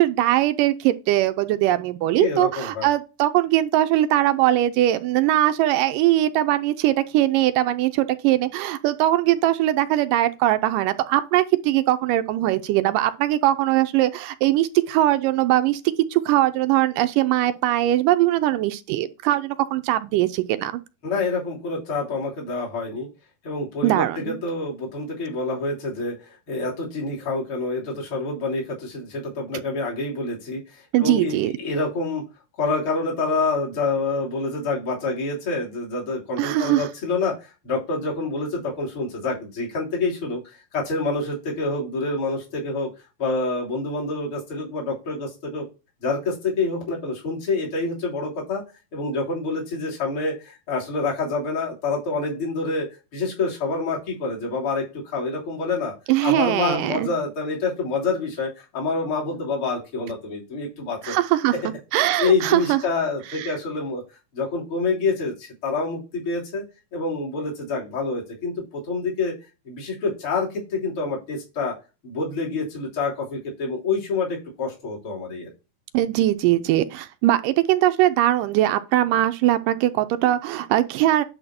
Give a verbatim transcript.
ডায়েটের ক্ষেত্রে ক যদি আমি বলি তো এরকম আ হয়। তখন কিন্তু আসলে তারা বলে যে না আসলে এ এই এটা বানিয়েছি এটা খেয়ে নে, এটা বানিয়েছি ওটা খেয়ে নে। তো তখন কিন্তু আসলে দেখা যায় ডায়েট করাটা হয় না। তো আপনার ক্ষেত্রে কি কখনো এরকম হয়েছে কিনা? বা আপনাকে কখনো আসলে এই মিষ্টি খাওয়ার জন্য বা মিষ্টি কিছু খাওয়ার জন্য ধরেন আ সেমাই, পায়েস বা বিভিন্ন ধরনের মিষ্টি খাওয়ার জন্য কখনো চাপ দিয়েছে কিনা? না, এরকম কোনো চাপ আমাকে দেওয়া হয়নি এবং পরিবার দারুণ। থেকে তো প্রথম থেকেই বলা হয়েছে যে, "এ এত চিনি খাও কেন? এটা তো শরবত বানিয়ে খাচ্ছ।" সে সেটা তো আপনাকে আমি আগেই বলেছি এবং জি, এ জি। এ এরকম করার কারণে তারা যা বলেছে, "যাক বাঁচা গিয়েছে।" যে যাদের কন্ট্রোল করা যাচ্ছিল না, ডক্টর যখন বলেছে তখন শুনছে। যাক যেখান থেকেই শুনুক, কাছের মানুষের থেকে হোক, দূরের মানুষ থেকে হোক বা বন্ধু-বান্ধবের কাছ থেকে হোক বা ডক্টরের কাছ থেকে হোক, যার কাছ থেকেই হোক না কেন শুনছে এটাই হচ্ছে বড় কথা এবং যখন বলেছি যে সামনে আসলে রাখা যাবে না। তারা তো অনেকদিন ধরে বিশেষ করে সবার মা কি করে যে, "বাবা আরেকটু খাও" এরকম বলে না? আমার মা হ্যাঁ। মজা তাহলে এটা একটু মজার বিষয়। আমার মা বলত, "বাবা আর খেও না তুমি। তুমি একটু বাঁচো।" এই জিনিসটা থেকে আসলে ম যখন কমে গিয়েছে সে তারাও মুক্তি পেয়েছে এবং বলেছে, "যাক ভালো হয়েছে।" কিন্তু প্রথম দিকে বিশেষ করে চা'র ক্ষেত্রে কিন্তু আমার টেস্টটা বদলে গিয়েছিল চা, কফির ক্ষেত্রে এবং ওই সময়টা একটু কষ্ট হতো আমার এই আরকি। এ জি, জি, জি। বা এটা কিন্তু আসলে দারুণ যে আপনার মা আসলে আপনাকে কতটা আ খেয়াল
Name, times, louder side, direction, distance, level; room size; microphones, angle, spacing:
voice 1, 0.0-20.7 23.8-24.4 30.9-31.5 36.4-36.9 56.1-57.1 61.0-62.8 63.3-63.5 75.9-81.2, right 14 dB, 80° right, 2.2 m, -21 dB
voice 2, 2.2-2.9 21.0-23.1 23.4-32.2 32.6-42.9 43.2-45.7 46.0-48.6 48.9-52.9 53.1-55.9 56.2-61.2 62.2-64.0 64.3-66.6 66.9-69.3 69.7-71.7 72.0-75.5, left 3 dB, 40° left, 3.7 m, -27 dB
10.0 x 3.9 x 4.3 m
omnidirectional pair, 3.9 m